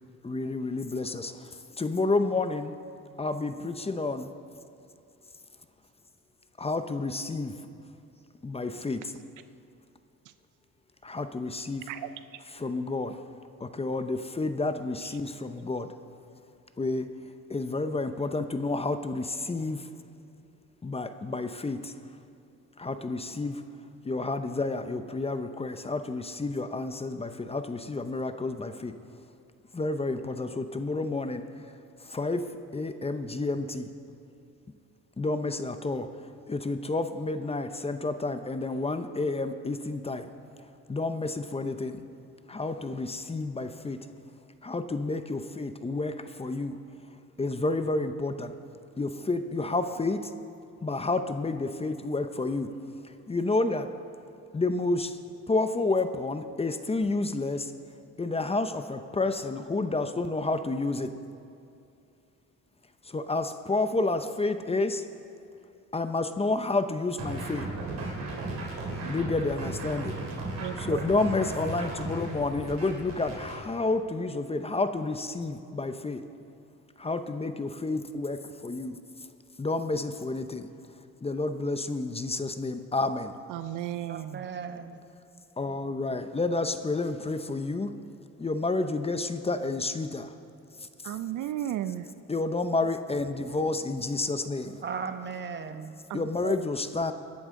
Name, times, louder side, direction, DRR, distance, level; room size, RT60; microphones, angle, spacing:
voice 1, 0.2-2.8 3.2-4.3 6.6-7.5 8.4-9.1 11.0-11.8 12.6-13.2 13.6-15.9 16.8-17.1 17.5-19.9 20.8-21.9 22.8-23.6 24.0-28.9 29.7-31.4 32.0-33.9 35.2-36.1 36.5-40.3 40.9-42.0 42.5-44.0 44.6-46.8 47.4-48.5 49.0-50.3 50.8-52.7 53.0-53.9 54.5-55.2 55.5-57.7 58.2-61.1 63.0-65.0 65.9-67.7 69.1-70.2 70.8-76.2 77.0-79.0 79.6-80.7 81.2-83.3 85.6-87.9 88.4-90.4 90.8-90.9 92.3-94.8 96.1-97.1, left 3 dB, 20° left, 9 dB, 0.7 m, -30 dB
voice 2, 11.9-12.4 70.6-71.0 83.5-84.5 91.0-92.1 96.1-96.6, right 12 dB, 80° right, 12 dB, 0.6 m, -35 dB
sound 1, 67.2-73.6, right 2 dB, 60° right, 3.6 m, -36 dB
voice 3, 84.1-85.0 94.8-95.9, right 6 dB, 35° right, 8 dB, 1.0 m, -36 dB
21.0 x 11.5 x 3.8 m, 2.6 s
cardioid pair, 90°, 30 cm